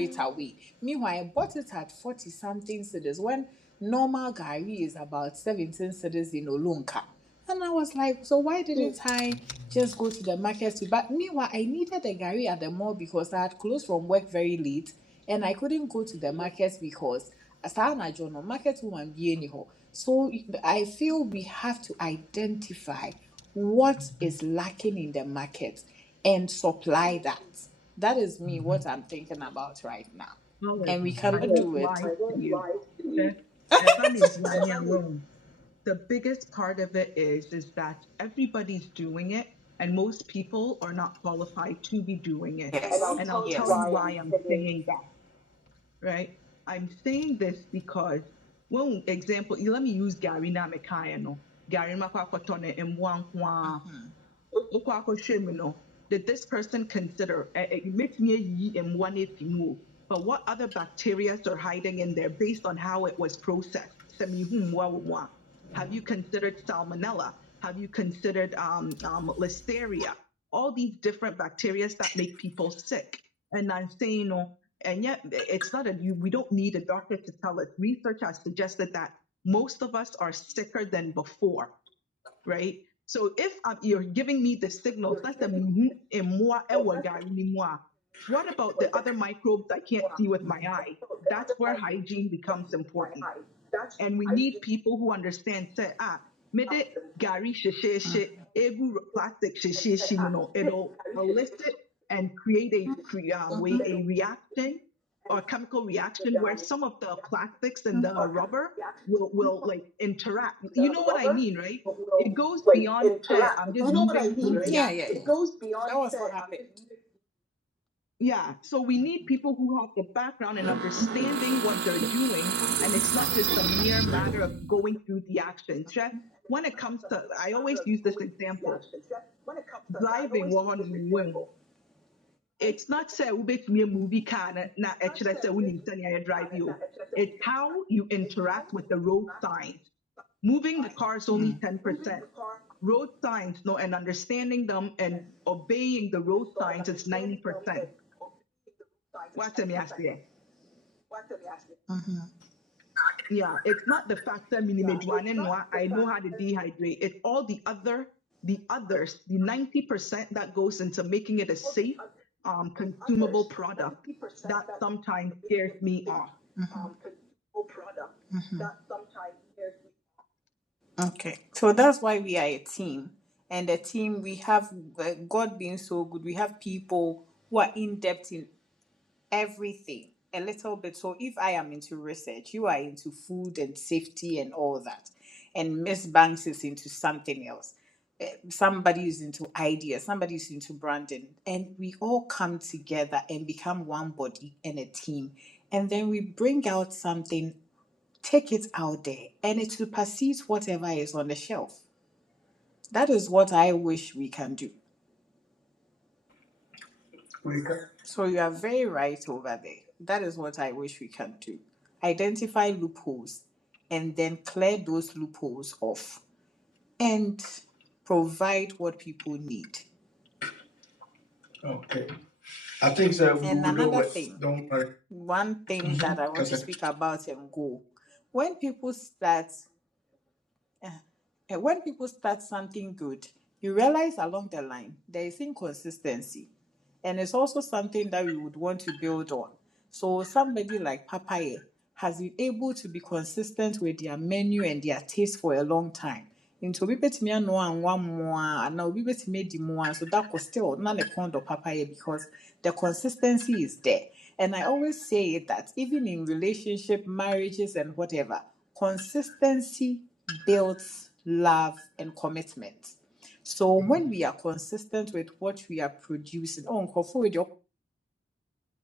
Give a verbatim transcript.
away. Meanwhile, I bought it at forty something cedis when normal gari is about seventeen cedis in Olunka. And I was like, so why didn't I just go to the market to buy? Meanwhile, I needed the gari at the mall because I had closed from work very late and I couldn't go to the market because as I know, market woman be anyhow. So I feel we have to identify what is lacking in the market and supply that. That is me, mm-hmm. what I'm thinking about right now. No, and we cannot do it. The biggest part of it is, is that everybody's doing it and most people are not qualified to be doing it. Yes. And I'll, and I'll yes. tell you why I'm saying that. Right? I'm saying this because, one example, let me use Gary Namekayano. Gary Makwakotone and Wankwa. Did this person consider it makes me ye and one if you move? But what other bacteria are hiding in there based on how it was processed? Have you considered salmonella? Have you considered um, um, listeria? All these different bacteria that make people sick. And I'm saying, no, and yet it's not a, we don't need a doctor to tell us. Research has suggested that most of us are sicker than before, right? So if um, you're giving me the signals, what about the other microbes I can't see with my eye? That's where hygiene becomes important. And we need people who understand, say, ah, mede gari sheshe egu plastic sheshe no, it'll elicit and create a, uh, a reaction or a chemical reaction where some of the plastics and the rubber will, will like interact. You know what I mean, right? It goes beyond, uh, I'm just moving, right? Yeah, yeah. It goes beyond. That was what happened. Yeah, so we need people who have the background and understanding what they're doing, and it's not just a mere matter of going through the actions. When it comes to, I always use this example, driving, it's not say we make me a movie car, not actually say we need to drive you. It's how you interact with the road signs. Moving the car is only ten percent. Road signs, no, and understanding them and obeying the road signs is ninety percent. What am I saying? Yeah, it's not the fact that I know how to dehydrate. It's all the other, the others, the ninety percent that goes into making it a safe, um, consumable product that sometimes scares me off. Um, consumable product that sometimes scares me off. Okay, so that's why we are a team. And a team, we have, uh, God being so good, we have people who are in-depth in everything, a little bit. So if I am into research, you are into food and safety and all that. And Miss Banks is into something else. Uh, somebody is into ideas, somebody is into branding. And we all come together and become one body and a team. And then we bring out something, take it out there, and it supersedes whatever is on the shelf. That is what I wish we can do. We can. So you are very right over there. That is what I wish we can do. Identify loopholes and then clear those loopholes off and provide what people need. Okay. I think so. And another thing, don't worry. One thing that I want to speak about and go. When people start, uh, when people start something good, you realize along the line there is inconsistency, and it's also something that we would want to build on. So somebody like Papaya has been able to be consistent with their menu and their taste for a long time. Into we bet me no and one more, and now we bet me the more, so that was still not a point of Papaya because the consistency is there. And I always say that even in relationship, marriages, and whatever, consistency builds love and commitment. So when we are consistent with what we are producing, oh,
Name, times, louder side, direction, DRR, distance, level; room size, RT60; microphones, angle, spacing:
voice 1, 0.0-3.5 3.8-7.0 7.5-9.4 9.7-14.8 15.3-17.2 17.6-19.6 19.9-23.1 23.6-25.7 26.2-27.5 28.0-30.3 30.9-33.3 33.7-35.0 42.7-44.1 44.4-44.6 53.6-54.1 54.5-54.7 85.1-85.2 86.7-87.0 88.8-89.0 90.4-90.5 91.1-91.8 93.0-93.3 93.7-94.0 94.3-94.4 96.7-96.8 98.0-98.2 100.2-100.3 100.6-100.7 101.0-101.4 102.9-103.0 103.5-103.9 105.2-105.4 106.3-106.6 107.9-108.3 108.8-108.9 109.4-109.5 110.8-111.4 111.9-112.3 112.7-116.8 124.3-124.4 127.7-128.1 128.6-128.8 129.1-129.2 129.5-130.5 131.1-131.4 132.6-132.7 133.9-134.0 135.1-135.5 136.3-136.8 138.5-138.6 141.3-141.6 141.8-142.0 142.4-142.6 146.6-146.7 147.1-147.9 148.2-148.3 149.1-149.3 151.1-151.6 151.9-152.3 154.8-155.5 155.9-156.0 156.3-156.4 163.0-163.4 163.8-163.9 164.4-164.8 166.1-166.2 166.6-167.2 167.5-169.7 171.0-173.1 173.5-177.2 177.5-178.4 179.3-180.0 180.3-183.0 183.3-185.0 185.3-187.6 188.2-197.5 198.2-201.7 202.9-204.7 208.2-211.6 212.0-213.4 213.9-216.2 217.0-217.6 218.1-219.8 223.4-224.2 225.1-227.8 228.3-229.4 230.8-231.0 231.5-233.2 233.6-236.4 237.0-239.5 239.9-241.6 242.0-246.2 246.6-252.3 252.6-258.4 258.8-260.0 260.3-262.7 263.2-267.4, equal, 5° left, 2 dB, 0.7 m, -29 dB
voice 2, 9.5-9.8 24.2-24.3 28.4-28.8 30.7-31.4 65.6-66.0 72.0-72.1 75.6-75.7 88.2-88.4 153.0-153.1 153.5-153.6 153.9-154.0 207.4-207.9 220.4-220.6 221.6-222.2 222.4-224.1 224.4-224.8 225.8-226.6 239.0-239.1 254.6-254.7 260.3-260.4, left 2 dB, 50° left, 2 dB, 3.2 m, -28 dB
voice 3, 30.6-30.9 31.3-32.6 33.2-33.3 33.8-35.2 35.9-39.4 39.8-42.7 43.2-45.0 46.0-46.3 46.7-48.2 48.7-51.4 51.7-53.8 54.7-55.8 56.1-59.8 60.1-63.9 64.1-65.3 65.7-67.3 67.6-70.1 70.5-72.3 72.6-73.0 73.5-74.5 74.8-79.1 79.4-81.7 82.5-82.7 83.1-87.8 88.3-91.0 91.3-93.2 94.0-96.2 96.5-96.8 97.2-98.3 98.5-100.9 101.2-101.7 102.1-104.8 105.3-108.7 109.1-111.8 112.2-115.2 118.2-122.5 122.8-126.1 126.5-128.8 130.0-131.4 132.6-136.8 137.2-139.8 140.4-142.2 142.8-147.9 149.4-150.2 153.3-158.1 158.4-161.9 162.4-163.9 164.4-166.3, left 4 dB, 85° left, 9 dB, 0.5 m, -29 dB
sound 1, 120.5-124.8, right 7 dB, 60° right, 0.5 m, -28 dB
22.0 x 9.9 x 2.4 m, 0.30 s
head